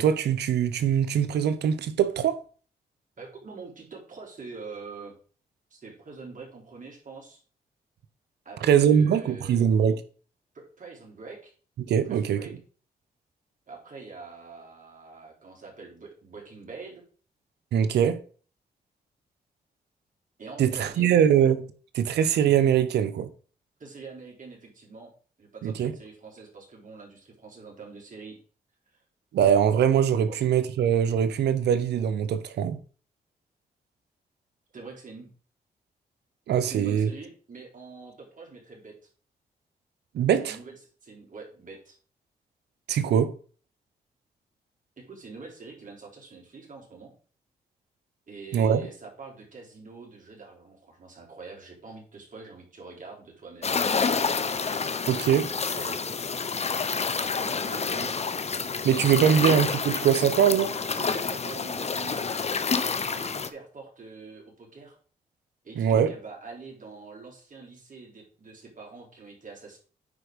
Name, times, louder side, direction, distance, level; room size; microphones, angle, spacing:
voice 1, 0.0-2.4 8.6-10.0 11.8-12.4 17.7-18.2 20.6-21.7 21.9-23.3 25.6-25.9 29.3-32.8 36.5-37.1 40.1-40.6 42.9-43.3 48.5-48.9 55.1-55.5 58.8-60.7 65.8-66.1, right 8 dB, 90° right, 0.8 m, -22 dB
voice 2, 3.2-5.2 5.7-7.4 8.4-9.6 10.5-11.5 12.0-12.5 13.7-17.0 20.4-21.2 23.8-25.1 25.4-28.4 28.9-29.0 30.2-30.4 34.7-35.3 36.7-39.0 40.4-40.7 41.0-42.0 45.0-47.1 48.3-53.8 54.1-55.2 55.6-56.2 57.3-58.2 58.9-59.5 61.0-62.4 63.1-65.0 65.6-69.8, right 4 dB, 50° right, 3.8 m, -44 dB
A quiet seaside seagulls distant, 53.6-63.5, left 5 dB, 40° left, 0.8 m, -28 dB
9.7 x 4.5 x 5.1 m
cardioid pair, 60°, 17 cm